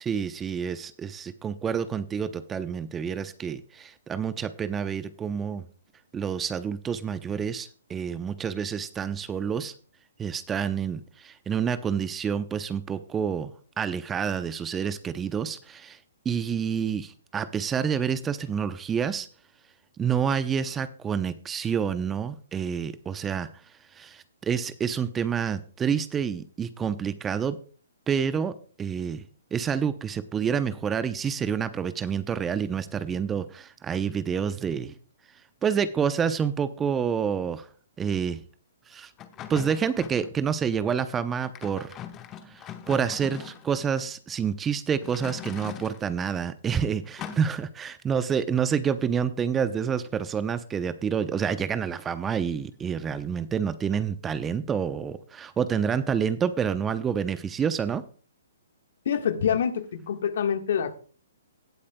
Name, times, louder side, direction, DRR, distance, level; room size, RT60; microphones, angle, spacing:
voice 1, 0.0-5.6 6.1-9.7 10.2-13.5 13.8-16.0 16.2-19.3 20.0-23.5 24.0-27.6 28.1-28.5 28.8-29.2 29.5-34.9 35.6-37.6 38.0-38.4 38.9-39.1 39.5-42.0 42.5-58.0, right 7 dB, 15° right, 13 dB, 0.6 m, -28 dB
sound 1, 39.2-40.3 41.3-44.0 45.0-46.1 47.2-47.4, left 9 dB, 25° left, 1.1 m, -41 dB
voice 2, 59.0-61.0, left 8 dB, 60° left, 8 dB, 1.4 m, -26 dB
17.5 x 8.5 x 2.2 m, 0.40 s
figure-of-eight pair, 125°, 0 cm